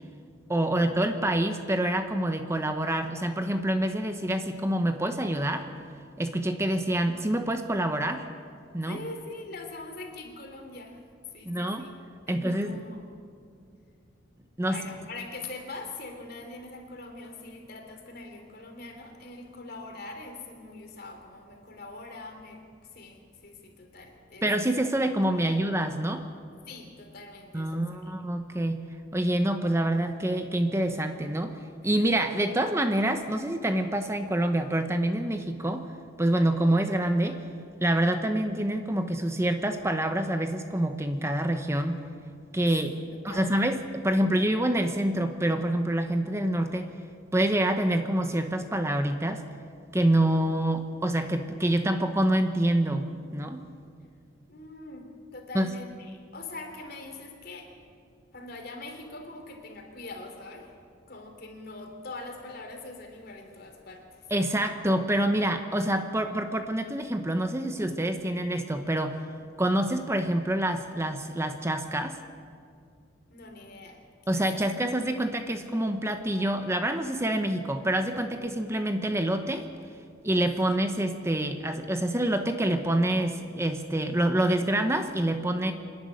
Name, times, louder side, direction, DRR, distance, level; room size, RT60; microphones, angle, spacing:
voice 1, 0.5-5.7 6.2-8.3 8.7-9.0 11.4-11.9 12.3-12.8 14.6-14.8 24.4-26.2 27.5-28.8 29.1-31.6 31.8-35.9 36.2-37.4 37.8-42.0 42.5-43.0 43.2-46.9 47.3-49.4 49.9-53.6 55.5-55.7 64.3-69.2 69.6-72.2 74.3-79.6 80.2-85.7, right 1 dB, 15° right, 7 dB, 0.9 m, -26 dB
voice 2, 8.9-11.0 11.3-12.0 12.3-13.0 14.7-22.6 22.9-24.7 25.3-25.6 26.7-28.3 42.8-43.6 54.5-57.7 58.3-60.7 61.1-64.1 73.3-74.0 74.3-74.4, left 2 dB, 55° left, 3 dB, 3.3 m, -43 dB
26.0 x 10.5 x 9.7 m, 2.2 s
head